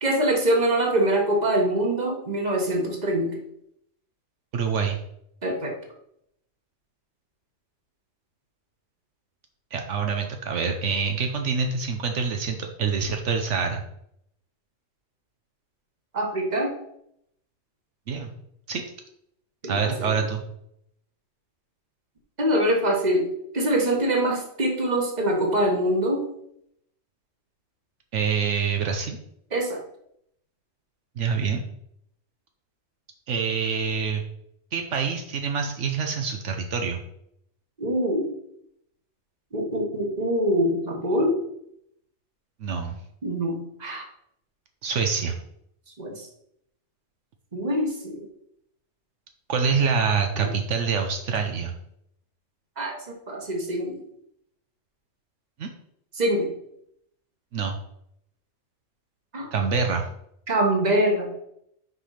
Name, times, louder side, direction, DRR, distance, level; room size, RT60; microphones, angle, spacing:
voice 1, 0.0-3.4 5.4-5.8 16.1-16.8 19.6-20.1 22.4-23.2 23.5-26.2 29.5-29.8 37.8-38.3 39.5-41.4 43.2-44.1 46.0-46.3 47.5-48.3 52.8-54.0 56.1-56.5 59.3-59.5 60.5-61.3, right 1 dB, 35° right, 1 dB, 1.5 m, -24 dB
voice 2, 4.5-5.0 9.7-13.8 18.1-18.4 18.7-18.8 19.7-20.4 28.1-29.2 31.2-31.6 33.3-34.2 34.7-37.0 42.6-43.0 44.8-45.4 49.5-51.7 55.6-55.7 57.5-57.7 59.5-60.1, right 5 dB, 75° right, 4 dB, 1.2 m, -26 dB
6.1 x 5.1 x 5.6 m, 0.74 s
omnidirectional pair, 1.2 m